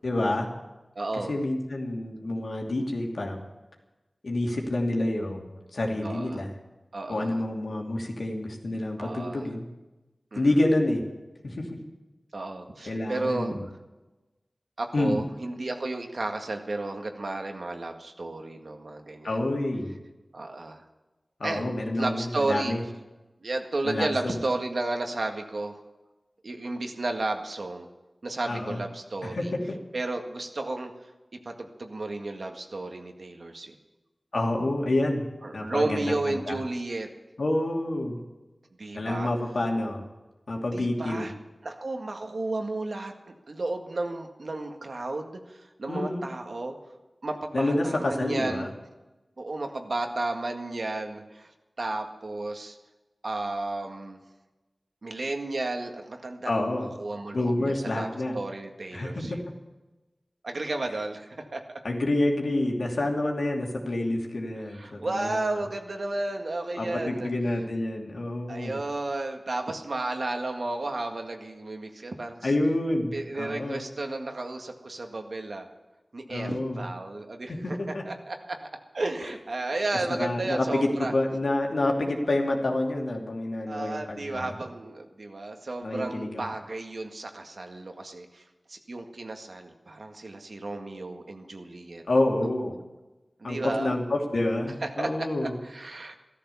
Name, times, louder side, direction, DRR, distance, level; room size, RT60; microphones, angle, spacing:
voice 1, 0.0-0.5 1.3-3.4 4.2-6.5 7.1-9.7 10.4-11.0 11.4-11.7 12.9-13.6 14.9-15.2 19.2-19.9 21.4-22.8 23.8-24.4 28.5-28.8 29.2-29.8 34.3-35.2 35.5-36.6 37.4-38.2 38.9-40.0 40.5-41.3 45.9-46.3 47.5-48.7 56.4-57.0 57.3-58.4 58.9-59.2 61.8-65.6 66.8-68.8 72.4-73.9 76.3-76.9 77.5-78.0 80.1-84.5 85.8-86.4 92.1-92.8 93.4-95.6, left 1 dB, 90° left, 0 dB, 2.8 m, -28 dB
voice 2, 1.0-1.4 6.0-6.4 6.9-7.4 9.0-9.5 10.3-10.6 12.3-13.7 14.8-19.4 20.3-20.8 21.4-22.7 23.4-25.8 26.4-27.9 28.2-29.5 29.9-30.9 31.5-33.8 35.4-37.1 38.8-39.3 40.7-41.3 41.6-43.1 43.5-46.8 47.2-48.7 49.4-51.5 51.8-52.8 53.2-54.2 55.0-56.5 56.8-58.1 58.3-59.4 60.4-61.6 64.7-67.3 68.5-72.5 73.1-75.7 76.1-78.6 78.9-81.1 83.7-88.4 88.7-92.0 93.4-93.9 94.8-95.1 95.4-96.2, right 2 dB, 75° right, 4 dB, 1.8 m, -33 dB
14.5 x 13.5 x 7.0 m, 1.1 s
wide cardioid pair, 65°, 0 cm